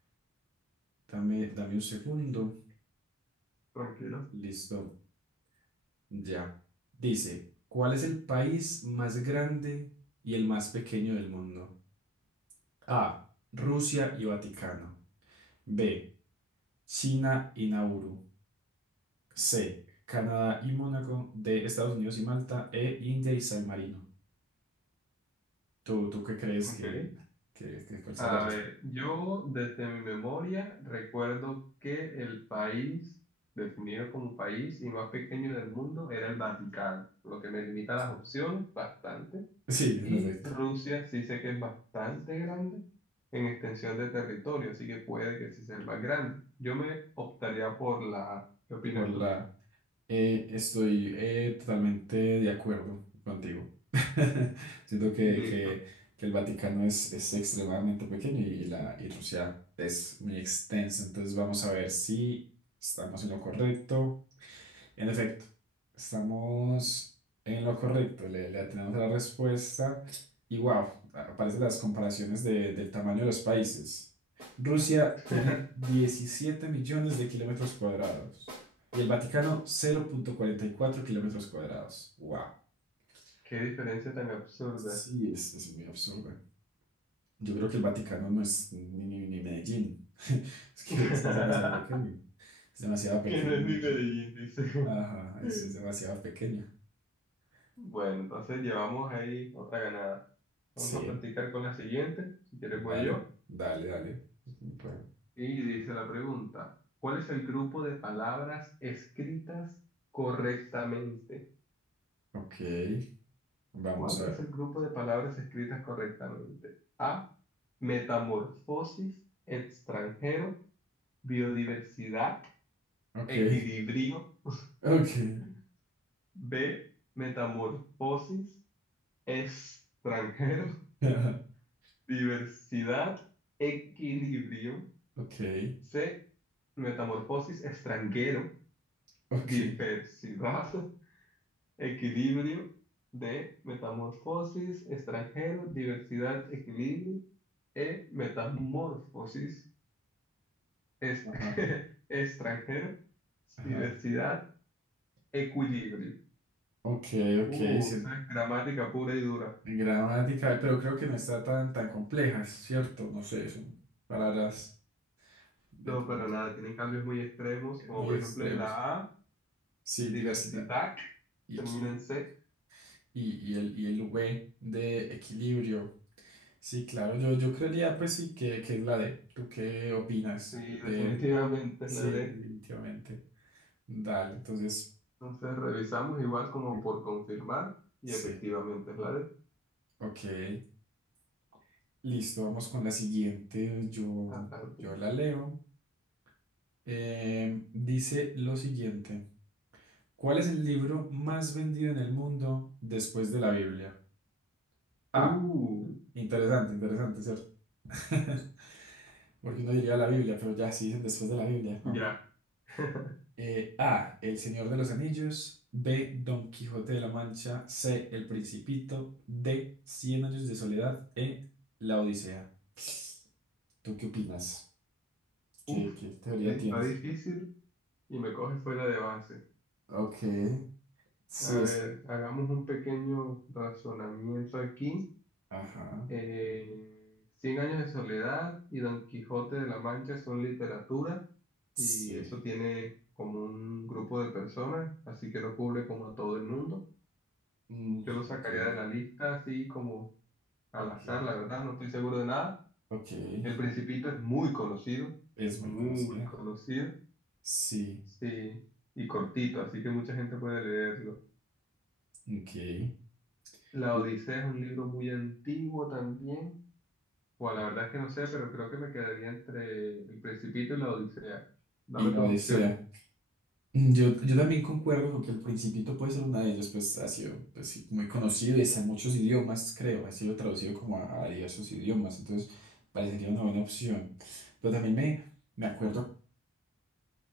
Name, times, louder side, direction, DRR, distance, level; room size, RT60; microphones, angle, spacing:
voice 1, 1.1-2.5 4.3-4.9 6.1-6.5 7.0-7.4 7.7-9.9 10.2-11.7 12.9-13.1 13.5-14.9 15.7-16.0 16.9-18.2 19.4-19.7 20.1-24.0 25.9-27.0 27.6-28.5 39.7-40.3 48.9-49.4 50.1-53.0 53.3-53.6 53.9-55.8 56.2-59.5 59.8-62.4 62.8-64.1 64.4-65.3 66.0-67.0 67.5-70.0 70.5-74.0 74.6-78.5 78.9-82.5 84.9-86.3 87.4-89.9 90.2-92.1 92.4-93.2 93.5-93.9 94.9-96.6 100.8-101.2 102.7-103.2 103.5-104.2 104.6-105.0 112.3-113.0 113.7-114.3 123.1-123.6 124.8-125.4 131.0-131.4 135.3-135.8 139.3-139.7 151.4-151.5 153.6-153.9 156.8-158.0 159.7-163.7 164.1-164.7 165.8-166.2 168.0-168.7 169.9-170.6 171.5-171.9 172.7-175.9 176.2-180.5 180.8-181.1 182.0-183.2 183.9-184.8 186.7-186.8 188.1-188.3 190.0-190.6 192.0-194.4 194.8-195.5 196.9-199.2 200.2-203.9 205.1-205.3 206.1-207.4 207.9-209.1 209.4-212.0 212.7-212.8 213.4-221.4 221.8-222.4 222.8-223.1 223.8-224.6 225.7-226.8 229.9-230.7 231.3-231.7 235.5-236.1 241.8-242.3 247.7-248.1 248.5-248.7 251.0-251.2 252.9-253.5 255.4-256.3 257.4-258.0 262.3-262.9 263.9-264.0 272.0-272.7 273.7-285.2 285.6-286.0, right 1 dB, 75° right, -3 dB, 0.6 m, -32 dB
voice 2, 3.7-4.2 26.6-27.1 28.2-33.0 33.6-39.4 40.0-42.8 43.3-48.4 48.7-49.0 55.2-55.5 75.3-75.6 83.4-85.0 90.9-91.8 93.3-94.9 95.4-95.7 97.8-100.2 100.8-102.3 102.6-103.2 105.4-106.7 107.0-109.7 110.1-111.4 113.9-116.7 117.0-117.2 117.8-119.1 119.5-120.5 121.2-122.4 123.3-124.6 125.5-125.6 126.3-126.8 127.2-128.5 129.3-129.8 130.0-130.8 132.1-133.2 133.6-134.8 135.9-136.2 136.8-138.5 139.4-140.9 141.8-142.6 143.1-147.2 147.8-149.6 151.0-151.8 152.1-152.9 153.6-154.4 155.3-156.1 157.5-159.5 165.8-169.1 170.0-171.1 171.6-172.3 180.5-182.3 185.2-187.7 188.0-189.3 194.3-194.9 205.2-206.0 211.8-212.2 212.7-213.1 225.7-225.9 226.4-227.5 228.1-229.4 231.4-235.0 236.1-237.1 237.4-241.2 241.8-242.9 243.2-246.8 248.0-250.1 250.7-252.5 253.4-255.1 255.5-256.9 258.2-258.6 259.0-261.1 263.7-266.5 267.4-271.4 271.9-272.7, equal, 10° left, -3 dB, 0.6 m, -35 dB
sound 1, 74.4-74.9 75.3-76.2 77.1-77.3 77.6-78.2 78.5-79.1 79.4-79.6 79.9-80.0, right 1 dB, 40° right, 1.2 m, -47 dB
2.8 x 2.1 x 2.5 m, 0.38 s
head